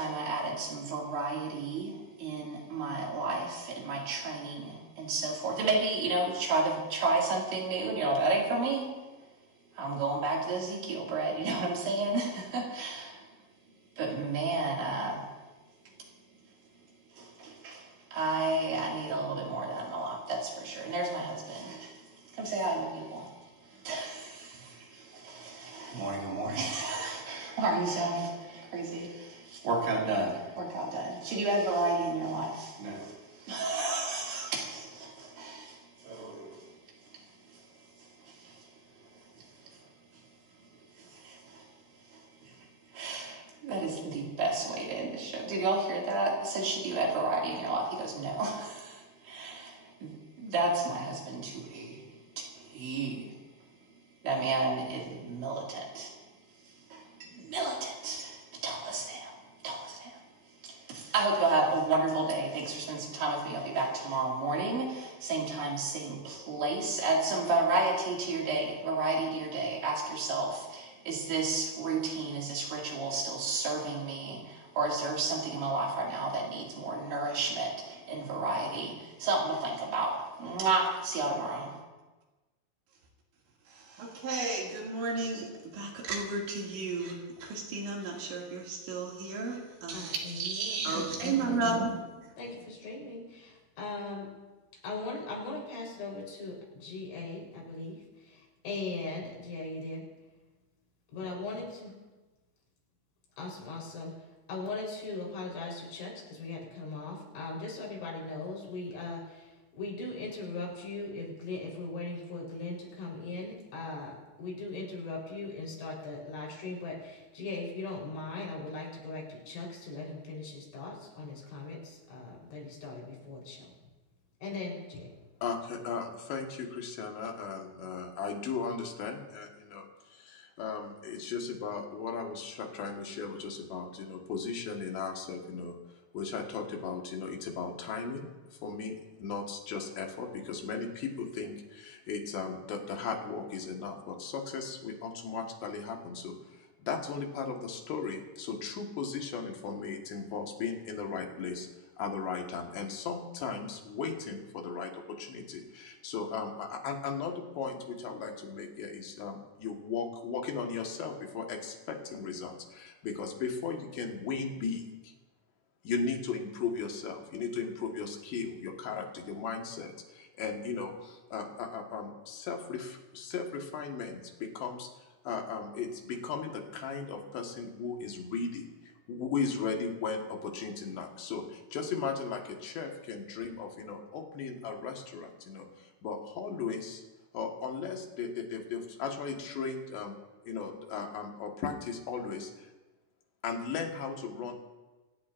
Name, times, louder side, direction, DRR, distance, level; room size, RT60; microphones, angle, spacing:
voice 1, 0.0-9.0 9.7-13.3 14.0-15.3 16.0-16.1 17.1-38.7 39.0-40.2 41.0-41.7 42.0-53.4 54.2-56.2 56.6-60.2 60.6-81.8 83.7-92.3, right 3 dB, 75° right, -2 dB, 4.9 m, -32 dB
voice 2, 89.9-91.9 92.4-94.3 94.8-100.1 101.1-101.9 103.4-123.7 124.4-125.1, left 3 dB, 90° left, -2 dB, 6.8 m, -39 dB
voice 3, 125.4-135.8 136.1-138.3 138.6-151.7 152.0-165.1 165.8-174.9 175.3-187.0 187.3-190.2 190.4-192.7 193.4-194.6, left 5 dB, 70° left, 2 dB, 3.7 m, -37 dB
27.5 x 15.5 x 2.6 m, 1.2 s
omnidirectional pair, 5.3 m